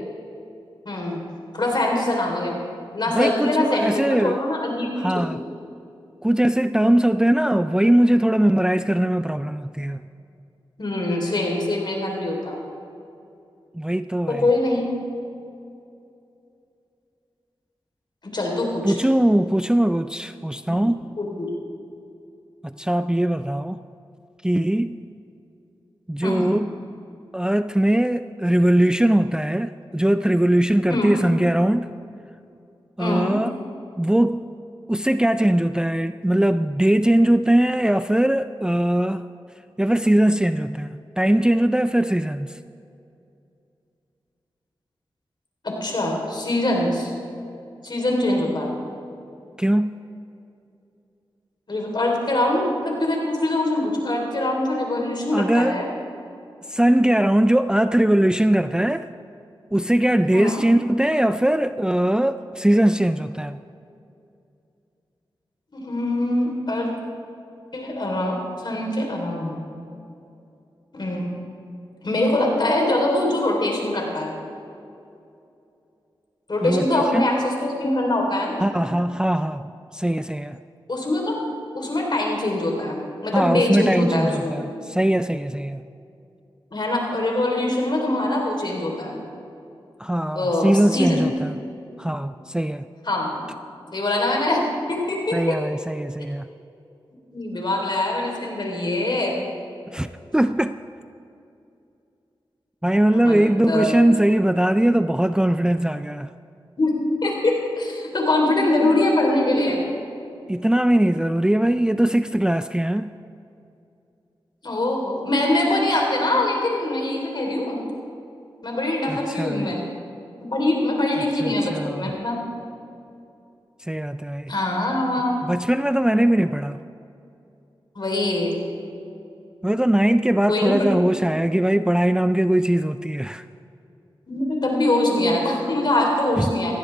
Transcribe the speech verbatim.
हुँ, थोड़ा फैंसी सा नाम हो गया। ना भाई सही है कुछ ना ऐसे, सेंटी, थोड़ा ना अजीब सी। हाँ कुछ ऐसे टर्म्स होते हैं ना, वही मुझे थोड़ा मेमोराइज करने में प्रॉब्लम होती है। हुँ, सेम सेम मेरे साथ भी होता है। वही तो तो भाई। कोई नहीं, चल तू पूछ। पूछूं पूछूं मैं कुछ पूछता हूँ। पूछ पूछ। अच्छा आप ये बताओ कि जो हम्म। अर्थ में रिवोल्यूशन होता है, जो अर्थ रिवोल्यूशन करती है सन हम्म। के अराउंड, हम्म। वो उससे क्या चेंज होता है? मतलब डे चेंज होते हैं या फिर अ, या फिर सीजन्स चेंज होते हैं? टाइम चेंज होता है फिर सीजन्स? अच्छा, सीजन्स, सीजन चेंज होता है। क्यों? अर्थ के अराउंड मतलब तूने पूछ लिया, मुझे पूछ, अर्थ के अराउंड जो रिवॉल्यूशन करता अगर है। सन के अराउंड जो अर्थ रिवोल्यूशन करता है, उससे क्या डेज हम्म। चेंज होते हैं या फिर सीजन्स चेंज होते हैं? हम्म, अर्थ के अराउंड, सन के अराउंड। हम्म, मेरे को लगता है ज्यादा तो जो रोटेशन करता है, रोटेशन तो अपने रोटेशन? एक्सेस पे स्पिन करना होता है ना। हाँ हाँ हाँ हाँ, सही है सही है। उसमें तो, उसमें टाइम चेंज होता है, हाँ मतलब डे उसमें चेंज टाइम होता है चेंज होता उसमें। है, सही है सही है सही है। है ना, रिवॉल्यूशन में तुम्हारा वो चेंज होता है, हाँ सीजन्स चेंज सीजन। होता है। हाँ सही है। हाँ, सही बोला ना सही है मैंने भाई, सही है सही है। दिमाग लगाया मैंने इसके अंदर ये। भाई मतलब एक दो मतलब क्वेश्चन सही बता दिए तो बहुत कॉन्फिडेंस आ गया। तो कॉन्फिडेंस जरूरी है पढ़ने के लिए। इतना भी नहीं जरूरी है भाई, ये तो सिक्स्थ क्लास के हैं। ओह, मैं मेरे को नहीं आते ना, लेकिन मैं यही तो कह रही हूँ, मैं बड़ी टफकी अच्छा हूँ भाई। मैं। पढ़ी, मैं पढ़ी लिखी अच्छा नहीं है अच्छा, बचपन में ना। सही बात है भाई। हाँ, बचपन में तो मैंने भी नहीं पढ़ा। वही। मैं तो नाइन्थ के बाद कोई ना, थोड़ा सा होश आया कि भाई पढ़ाई नाम की कोई चीज़ होती है। मुझे तब भी होश नहीं आया था, मुझे आज तो होश नहीं आया।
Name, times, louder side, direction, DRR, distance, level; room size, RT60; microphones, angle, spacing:
voice 1, 0.9-1.2 1.5-2.6 2.9-5.2 10.8-12.6 14.3-14.9 18.3-19.0 20.7-20.9 21.2-21.5 26.2-26.5 30.9-31.3 33.0-33.4 45.6-47.1 47.8-48.7 51.7-55.9 60.3-60.6 65.7-66.9 67.7-69.6 70.9-71.3 72.0-74.3 76.5-78.6 80.9-81.4 81.7-84.7 86.7-89.2 90.3-91.2 93.0-93.4 93.9-95.6 97.3-99.4 103.1-103.9 106.8-109.8 114.6-117.8 118.6-119.8 120.4-122.4 124.5-125.4 128.0-128.6 130.5-130.9 134.3-136.7, left 1 dB, 50° left, 0 dB, 4.0 m, -23 dB
voice 2, 3.1-4.4 5.0-5.4 6.2-10.0 13.7-14.4 18.8-21.1 22.6-23.8 24.4-24.9 26.1-26.7 27.3-32.0 33.0-33.6 34.0-34.5 34.9-39.3 39.8-42.6 49.6-50.0 55.3-55.8 56.7-59.1 59.7-63.6 76.6-77.3 78.6-79.7 79.9-80.6 83.3-85.8 90.0-91.5 92.0-92.8 95.3-96.5 99.9-100.8 102.8-106.3 110.5-113.1 119.1-119.7 121.4-122.1 123.8-124.5 125.4-126.8 129.6-133.4 136.4-136.5, right 1 dB, 10° right, 11 dB, 0.4 m, -20 dB
17.5 x 15.0 x 3.5 m, 2.6 s
cardioid pair, 45°, 9 cm